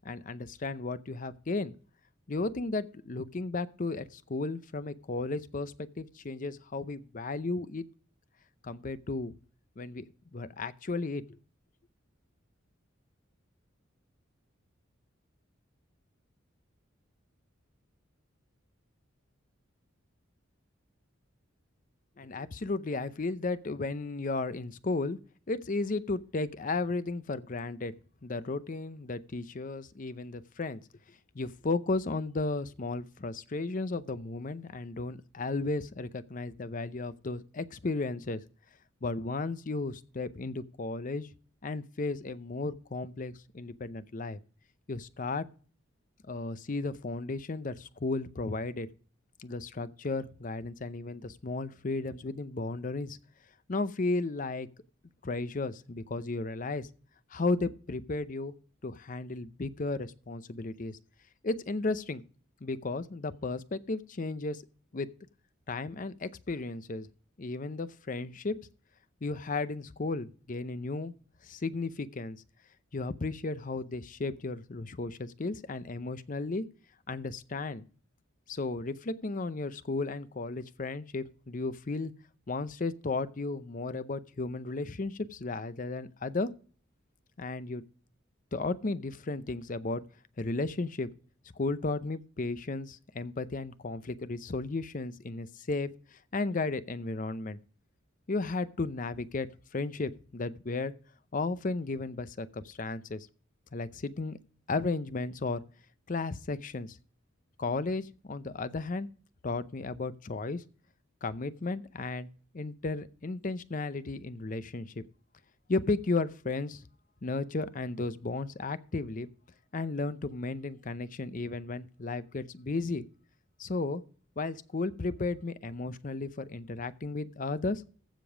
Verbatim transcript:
and understand what you have gained. Do you think that looking back to at school from a college perspective changes how we value it compared to when we were actually it? And absolutely, I feel that when you're in school, it's easy to take everything for granted, the routine, the teachers, even the friends. You focus on the small frustrations of the moment and don't always recognize the value of those experiences. But once you step into college and face a more complex, independent life, you start uh, see the foundation that school provided, the structure, guidance, and even the small freedoms within boundaries now feel like treasures because you realize how they prepared you to handle bigger responsibilities. It's interesting because the perspective changes with time and experiences. Even the friendships you had in school gain a new significance. You appreciate how they shaped your social skills and emotionally understand. So, reflecting on your school and college friendship, do you feel one stage taught you more about human relationships rather than other? And you taught me different things about a relationship. School taught me patience, empathy, and conflict resolutions in a safe and guided environment. You had to navigate friendship that were often given by circumstances, like sitting arrangements or class sections. College, on the other hand, taught me about choice, commitment, and inter- intentionality in relationship. You pick your friends, nurture and those bonds actively, and learn to maintain connection even when life gets busy. So, while school prepared me emotionally for interacting with others,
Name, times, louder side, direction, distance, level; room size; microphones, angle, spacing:
voice 1, 0.0-1.7 2.3-7.8 8.6-9.4 9.8-10.0 10.3-11.2 22.2-25.2 25.5-27.9 28.2-30.8 31.3-38.4 39.0-41.3 41.6-44.4 44.9-45.4 46.3-48.9 49.4-53.2 53.7-54.7 55.2-56.9 57.3-58.5 58.8-61.0 61.4-62.2 62.6-64.6 64.9-65.1 65.7-67.1 67.4-68.6 69.2-71.1 71.4-72.4 72.9-76.7 77.1-77.8 78.5-82.1 82.5-86.5 87.4-87.8 88.5-90.0 90.4-91.1 91.6-97.6 98.3-100.9 101.3-103.3 103.7-104.4 104.7-105.6 106.1-107.0 107.6-109.1 109.4-110.6 111.2-112.3 112.5-115.0 115.7-116.9 117.2-119.3 119.7-123.0 123.6-124.0 124.4-127.8, left 3 dB, 40° left, 0.6 m, -34 dB
15.0 x 5.2 x 4.9 m
head